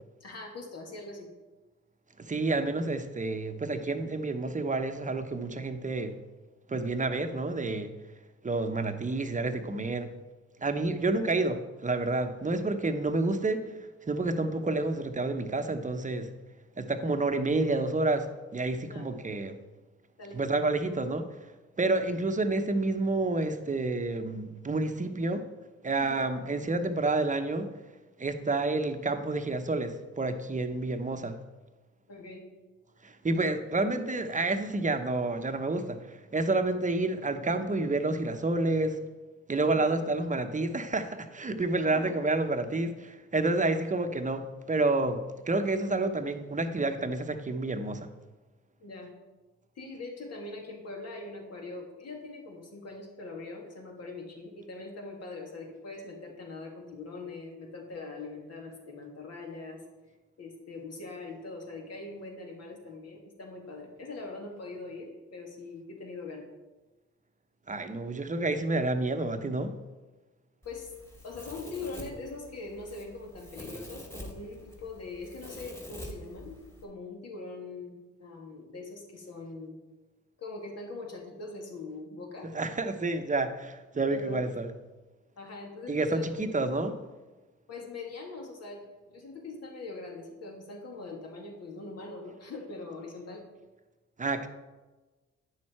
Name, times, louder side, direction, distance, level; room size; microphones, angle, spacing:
voice 1, 0.2-1.3 18.9-19.1 20.2-20.4 26.0-26.2 32.1-32.4 39.7-39.9 41.9-42.1 48.8-49.1 49.8-59.8 60.4-66.5 70.6-70.9 71.2-76.6 76.8-79.7 80.4-82.5 84.0-84.4 85.4-86.4 87.7-93.4, left 3 dB, 55° left, 2.2 m, -42 dB
voice 2, 2.3-6.2 6.7-7.9 8.4-10.1 10.6-13.7 14.1-16.3 16.8-19.6 20.3-21.3 21.8-25.5 25.8-27.7 28.2-31.4 33.0-39.0 39.5-48.1 67.7-69.8 82.4-84.7 85.9-87.0 94.2-94.5, right 2 dB, 25° right, 0.9 m, -29 dB
Domestic sounds home sounds, 70.6-76.8, left 1 dB, 10° left, 2.3 m, -46 dB
9.8 x 6.3 x 4.4 m
supercardioid pair, 55°, 30 cm